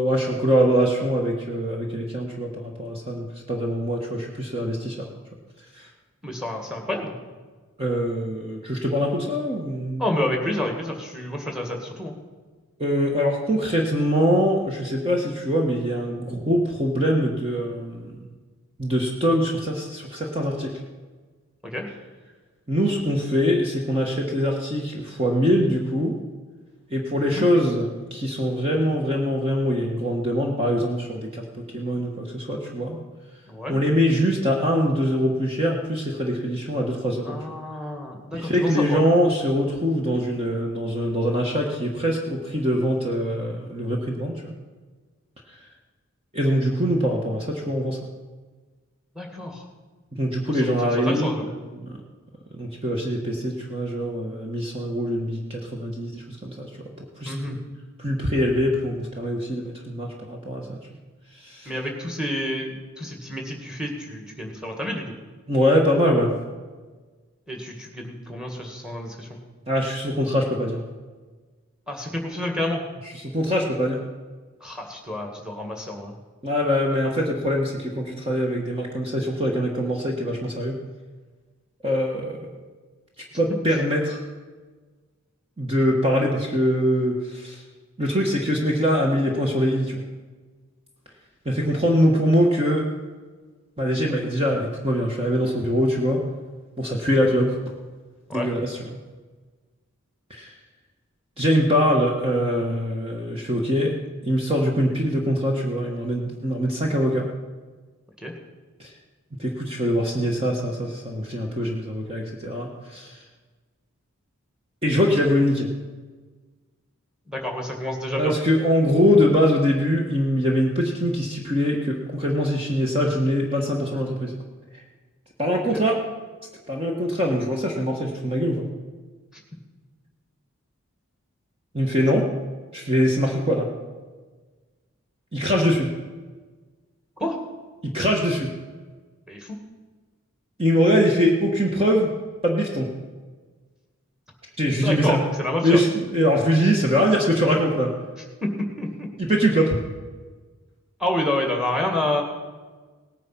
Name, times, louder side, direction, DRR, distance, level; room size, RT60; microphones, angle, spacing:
voice 1, 0.0-5.1 5.7-5.9 7.8-10.1 12.8-18.2 18.8-20.8 22.7-26.2 26.9-33.0 33.7-37.4 38.3-44.5 46.3-48.0 50.1-52.0 52.5-56.7 57.2-57.6 58.0-60.8 61.4-61.7 65.5-66.3 69.7-70.8 73.2-74.0 76.4-80.8 81.8-82.4 83.3-84.2 85.6-87.6 88.0-90.0 91.4-92.9 93.8-96.2 96.8-97.6 98.3-98.8 100.3-100.5 101.4-104.0 104.2-107.3 108.8-108.9 109.4-113.2 114.8-115.7 118.2-124.3 124.7-124.8 125.4-126.0 126.7-128.7 131.7-132.3 132.7-133.7 135.3-135.9 137.8-138.5 140.6-142.1 142.4-142.9 144.6-145.2 145.6-147.9 149.2-149.8, equal, 25° right, 0 dB, 1.4 m, -23 dB
voice 2, 6.2-7.1 10.0-12.1 21.7-21.9 27.3-27.4 33.5-33.8 37.2-39.0 49.2-49.6 50.5-50.7 51.1-51.4 57.3-57.6 61.7-65.0 67.5-69.3 71.9-72.8 74.6-76.1 98.3-98.5 108.2-108.3 117.3-118.3 125.7-125.8 137.2-137.4 139.3-139.6 144.8-145.8 148.4-149.1 151.0-152.2, left 1 dB, 5° right, 2 dB, 1.9 m, -28 dB
18.0 x 9.2 x 5.9 m, 1.4 s
head